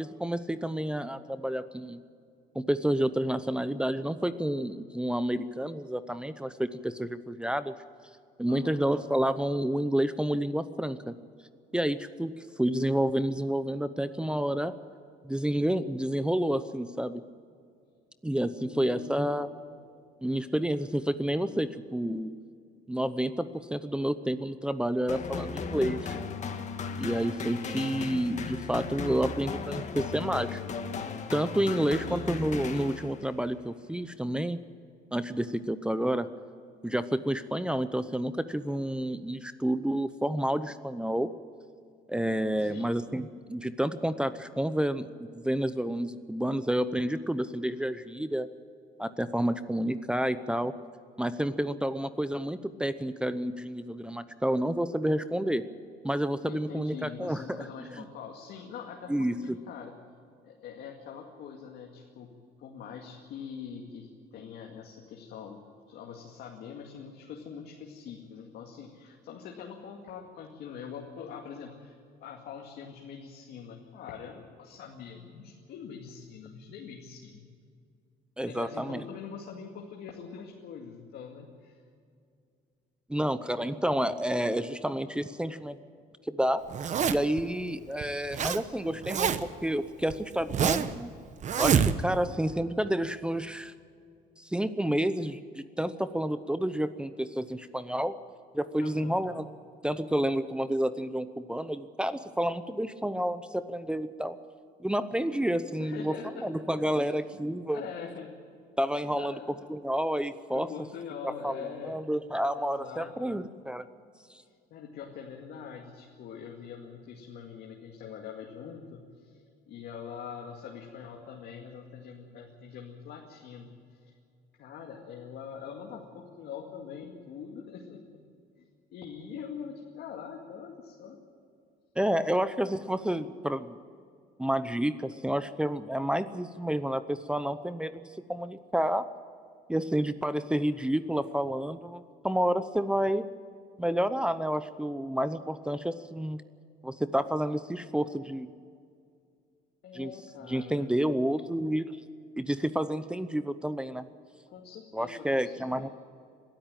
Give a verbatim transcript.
isso comecei também a, a trabalhar com, com pessoas de outras nacionalidades, não foi com, com americanos exatamente, mas foi com pessoas refugiadas. E muitas delas falavam o inglês como língua franca. E aí, tipo, fui desenvolvendo, desenvolvendo, até que uma hora desenrolou, assim, sabe? E assim foi essa minha experiência, assim, foi que nem você, tipo, noventa por cento do meu tempo no trabalho era falando inglês. E aí foi que, de fato, eu aprendi para ser mais. Tanto em inglês quanto no, no último trabalho que eu fiz também, antes desse que eu tô agora, já foi com espanhol. Então, assim, eu nunca tive um, um estudo formal de espanhol. É, mas, assim, de tanto contatos com venezuelanos e cubanos, aí eu aprendi tudo, assim, desde a gíria até a forma de comunicar e tal. Mas se você me perguntar alguma coisa muito técnica de nível gramatical, eu não vou saber responder, mas eu vou saber me comunicar com... Sim, não, até isso. Cara, é, é aquela coisa, né, tipo, por mais que, que tenha essa questão só você saber, mas tem muitas coisas que são muito específicas, então, assim, só você tendo contato com aquilo, eu, ah, por exemplo, ah, falam os termos de medicina. Cara, eu não vou saber, eu não estudo medicina, não estudei medicina. Exatamente. Eu também não vou saber em português outras coisas, então, né? Não, cara, então, é, é justamente esse sentimento que dá. E aí, é, mas assim, gostei muito porque eu fiquei assustado com isso. Eu acho que, cara, assim, sem brincadeira, acho que uns cinco meses de tanto estar falando todo dia com pessoas em espanhol, já foi desenrolando. Tanto que eu lembro que uma vez eu atendi um cubano, ele, cara, você fala muito bem espanhol, onde você aprendeu e tal. Eu não aprendi, assim, vou falando com a galera aqui, vou... tava enrolando portunhol, aí força, ficar falando, ah, uma hora você aprende, cara. Cara, pior que é verdade, tipo, eu via muito isso de uma menina que a gente trabalhava junto, e ela não sabia espanhol também, mas ela atendia, atendia muito latino. Cara, ela, ela mandava portunhol também, tudo. E ia, eu tipo, caraca, olha só. É, eu acho que assim, se você, pra uma dica, assim, eu acho que é, é mais isso mesmo, né? A pessoa não ter medo de se comunicar e assim, de parecer ridícula falando, uma hora você vai melhorar, né? Eu acho que o mais importante é assim, você tá fazendo esse esforço de, de, é, de entender o outro e, e de se fazer entendível também, né? Eu acho que é, que é mais...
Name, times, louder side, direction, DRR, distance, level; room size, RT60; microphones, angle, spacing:
voice 1, 0.0-2.0 2.5-7.7 8.4-11.1 11.7-12.3 12.6-14.7 15.2-17.2 18.2-19.5 20.2-22.3 22.9-26.2 27.0-30.6 31.3-34.6 35.1-36.3 36.8-41.3 42.1-45.1 45.3-48.5 49.0-50.7 51.2-55.6 56.0-57.7 57.9-58.0 59.1-59.6 78.4-79.0 83.1-85.8 86.3-86.6 87.1-91.1 91.6-93.7 94.4-98.1 98.5-99.5 99.8-104.4 104.8-106.2 106.4-107.8 108.8-109.3 109.7-110.7 111.4-111.6 111.8-113.9 132.0-133.8 134.4-139.1 139.7-143.3 143.8-146.4 146.8-148.5 149.9-150.1 150.5-152.0 152.4-154.1 154.9-155.9, right 1 dB, 5° right, 12 dB, 0.8 m, -29 dB
voice 2, 8.5-8.8 18.5-19.7 31.6-32.3 42.6-43.0 56.4-60.0 60.4-65.6 65.9-77.5 78.5-81.8 98.8-99.2 105.8-106.5 106.9-107.2 107.7-108.3 109.1-109.5 110.5-112.0 112.6-113.3 114.4-124.1 124.6-128.3 128.6-128.7 128.9-131.2 149.8-150.9 154.5-155.9, left 7 dB, 70° left, 1 dB, 2.2 m, -44 dB
sound 1, 25.1-33.4, left 5 dB, 45° left, 1.6 m, -36 dB
Zipper (clothing), 86.7-87.4 88.0-88.6 88.9-89.6 90.1-91.0 91.4-92.3, right 7 dB, 45° right, 1.0 m, -26 dB
21.5 x 13.5 x 9.1 m, 2.3 s
cardioid pair, 110°, 17 cm